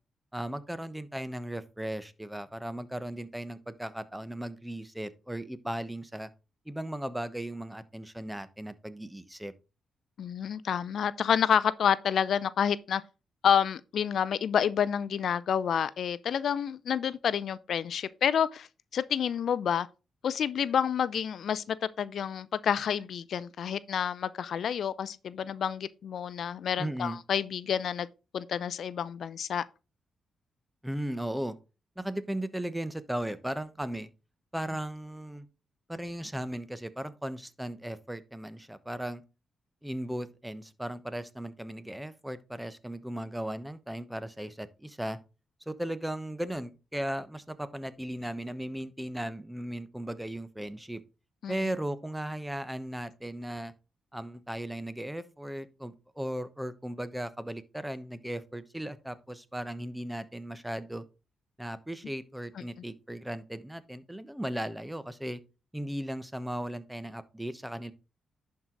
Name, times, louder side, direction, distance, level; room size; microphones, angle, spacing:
voice 1, 0.3-6.3 6.7-9.5 26.8-27.2 30.8-31.6 32.0-34.1 34.5-35.5 35.9-39.2 39.8-45.2 45.7-51.0 51.5-53.7 54.1-61.0 61.6-65.4 65.7-67.9, right 1 dB, 5° right, 1.0 m, -36 dB
voice 2, 10.2-13.0 13.4-18.7 18.9-19.9 20.2-28.1 28.3-29.6 51.4-51.5, left 8 dB, 70° left, 0.4 m, -29 dB
11.0 x 4.7 x 3.8 m
supercardioid pair, 55°, 0 cm